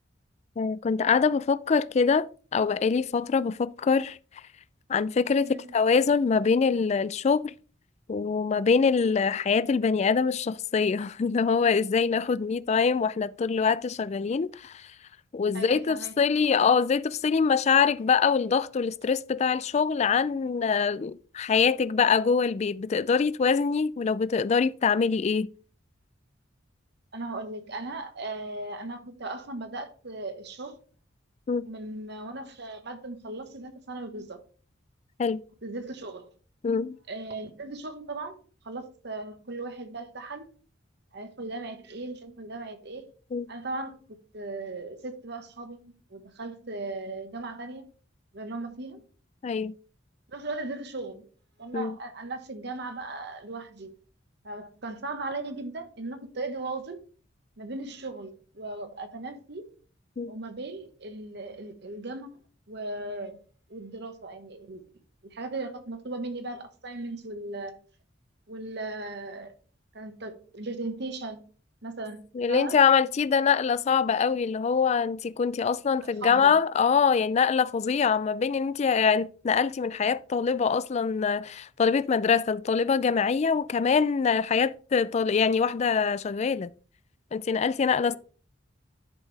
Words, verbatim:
آه، كنت قاعدة بفكر كده أو بقالي فترة بفكر عن فكرة التوازن ما بين ال- الشغل وما بين ال- حياة البني آدم الشخصية اللي هو ازاي ناخد مي تايم واحنا طول الوقت شغالين، وازاي ايوه فهمك. تفصلي اه ازاي تفصلي مشاعرك بقى والضغط والستريس بتاع الشغل عن آه، حياتك بقى جوه البيت. بتقدري توازني؟ ولو بتقدري بتعملي ايه؟ انا هقول لك انا آه انا كنت اصلا بدات الشغل مم. من وانا في بعد ما خلصت ثالثه ثانوي بالظبط. حلو. نزلت شغل. مم. آه نزلت شغل طبعا خلصت. آه، كل واحد بقى اتسحل، هيدخل جامعه ايه مش هيدخل جامعه ايه. مم. انا طبعا كنت آه، سبت بقى اصحابي ودخلت آه، جامعه تانية غير اللي هم فيها. ايوه. في نفس الوقت نزلت شغل وانا مم. انا في الجامعه بقى لوحدي. فكان صعب عليا جدا ان انا كنت اجي واوظب ما بين الشغل وابقى تمام فيه مم. وما بين ال- ال- الجامعة و- والدراسة، يعني ال- الحاجات اللي كانت مطلوبة مني بقى الأسايمنتس وال وال كانت البرزنتيشن مثلا، اللي انت فاهمة. عملتيه ده نقلة صعبة قوي، اللي هو انت كنتي اصلا في الجامعة، صعبة. اه يعني نقلة فظيعة ما بين ان انت يعني اتنقلتي من حياة طالبة اصلا، طالبة مدرسة لطالبة جامعية، وكمان حياة طال... يعني واحدة شغالة. انت نقلتي نقلة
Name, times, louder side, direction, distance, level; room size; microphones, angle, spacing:
voice 1, 0.6-2.3 2.5-4.2 4.9-7.5 8.1-14.7 15.3-25.5 31.5-31.6 35.2-35.4 36.6-37.0 43.3-43.5 49.4-49.7 51.7-52.0 60.2-60.3 72.4-86.7 87.3-88.2, left 5 dB, 35° left, 0.3 m, -24 dB
voice 2, 5.4-5.8 15.5-16.1 27.1-30.8 31.7-34.4 35.6-36.3 37.1-40.5 41.1-43.1 43.5-47.9 48.3-49.0 50.3-51.3 51.6-53.9 54.4-57.0 57.6-59.6 60.3-62.4 62.7-63.4 63.7-64.8 65.3-67.8 68.5-69.5 69.9-71.4 71.8-72.8 76.2-76.5 88.1-88.2, right 2 dB, 60° right, 1.2 m, -37 dB
10.5 x 5.3 x 3.3 m
head